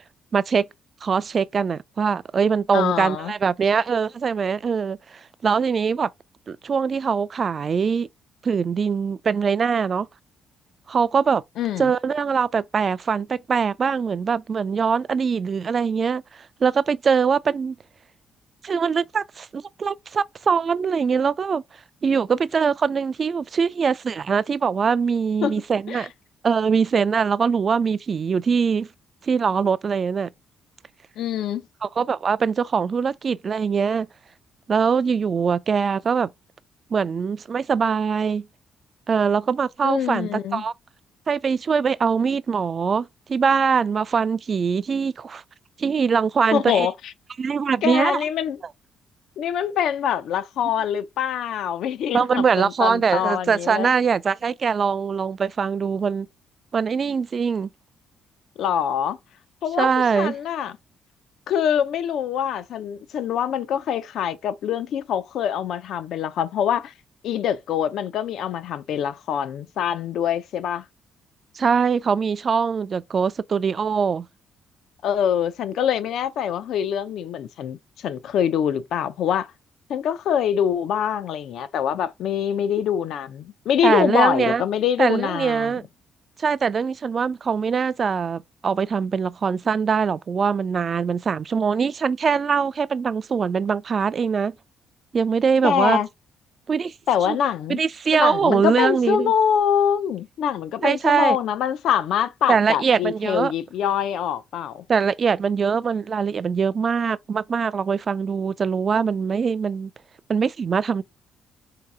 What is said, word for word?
มาเช็คคอสเช็คกันอะว่าเอ้ยมันตรอ๋องกันอะไรแบบเนี้ยเออเข้าใจไหมเออแล้วทีนี้แบบช่วงที่เขาขายผืนดินเป็นไรหน้าเนาะเขาก็แบบอืมเจอเรื่องราวแปลกๆฝันแปลกๆบ้างเหมือนแบบเหมือนย้อนอดีตหรืออะไรเงี้ยแล้วก็ไปเจอว่าเป็นคือมันลึกลับลึกลับซับซ้อนอะไรเงี้ยแล้วก็แบบอยู่ๆก็ไปเจอคนหนึ่งที่แบบชื่อเฮียเสือนะที่บอกว่ามีมีเซนส์อะ เออมีเซนส์อ่ะแล้วก็รู้ว่ามีผีอยู่ที่ที่ล้อรถอะไรนั่นน่ะอืมเขาก็แบบว่าเป็นเจ้าของธุรกิจอะไรอย่างเงี้ยแล้วอยู่ๆอ่ะแกก็แบบเหมือนไม่สบายเออแล้วก็มาอืเข้าฝันตะก๊อมกให้ไปช่วยไปเอามีดหมอที่บ้านมาฟันผีที่ที่รังควานโอ้โหตัวเองอะไรแบบแกเนี้ยนี่มันนี่มันเป็นแบบละครหรือเปล่าไม่ได้เรามันเหมือนแบบเป็นตละครแต่อแต่แต่นๆนี้เลยฉันน่ะอยากจะให้แกลองลองไปฟังดูมันมันไอ้นี่จริงหรอเพราะๆใช่ว่าฉันน่ะคือไม่รู้ว่าฉันฉันว่ามันก็คล้ายๆกับเรื่องที่เขาเคยเอามาทำเป็นละครเพราะว่าอีเดอะโกสมันก็มีเอามาทำเป็นละครสั้นด้วยใช่ปะ ใช่เขามีช่อง The Ghost Studio เออฉันก็เลยไม่แน่ใจว่าเฮ้ยเรื่องนี้เหมือนฉันฉันเคยดูหรือเปล่าเพราะว่าฉันก็เคยดูบ้างอะไรอย่างเงี้ยแต่ว่าแบบไม่ไม่ได้ดูนานไม่ได้แต่ดูบ่อยเรื่องเนี้ยแล้วก็ไม่ได้แต่ดูนาเรื่องเนี้ยนใช่แต่เรื่องนี้ฉันว่าเขาไม่น่าจะเอาไปทำเป็นละครสั้นได้หรอกเพราะว่ามันนานมันสามชั่วโมงนี่ฉันแค่เล่าแค่เป็นบางส่วนเป็นบางพาร์ทเองนะยังไม่ได้แแบบว่ากไม่ได้แต่ว่าหนังไม่ได้เซี่ยวหนังของมันก็เป็นเรื่องนี้เลยชั่วโมงหนังมันก็เป็นชั่ใช่ใช่วโมงนะมันสามารถตัดแบบแต่ละเอียดดีเทมันเยอะลยิบย่อยออกเปล่าแต่ละเอียดมันเยอะมันรายละเอียดมันเยอะมากมากๆลองไปฟังดูจะรู้ว่ามันไม่มันมันไม่สามารถทำ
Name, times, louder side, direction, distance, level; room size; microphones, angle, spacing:
voice 1, 0.3-0.7 1.0-6.1 6.5-8.1 8.4-10.1 10.9-11.4 11.8-17.8 18.6-21.6 22.0-26.1 26.4-28.9 29.2-30.3 31.8-34.1 34.7-36.3 36.9-38.5 39.1-40.7 41.3-45.4 45.8-46.9 47.4-48.2 52.1-56.3 56.7-57.7 59.8-60.3 71.6-74.3 83.8-84.6 85.0-85.8 86.4-94.6 95.1-96.0 96.7-96.9 97.3-97.4 97.7-99.3 100.8-101.4 102.5-103.5 104.9-109.9 110.3-111.0, right 6 dB, 40° right, 0.3 m, -22 dB
voice 2, 2.7-3.3 11.6-11.9 25.4-25.5 25.9-26.1 31.2-31.6 39.8-40.6 46.5-46.9 47.8-48.6 49.4-53.9 58.6-59.2 59.6-60.7 61.5-66.9 67.2-70.8 75.0-79.5 79.9-85.7 95.6-96.1 97.1-97.8 98.1-104.8, left 9 dB, 70° left, 0.5 m, -24 dB
3.9 x 2.8 x 4.7 m
cardioid pair, 125°, 0 cm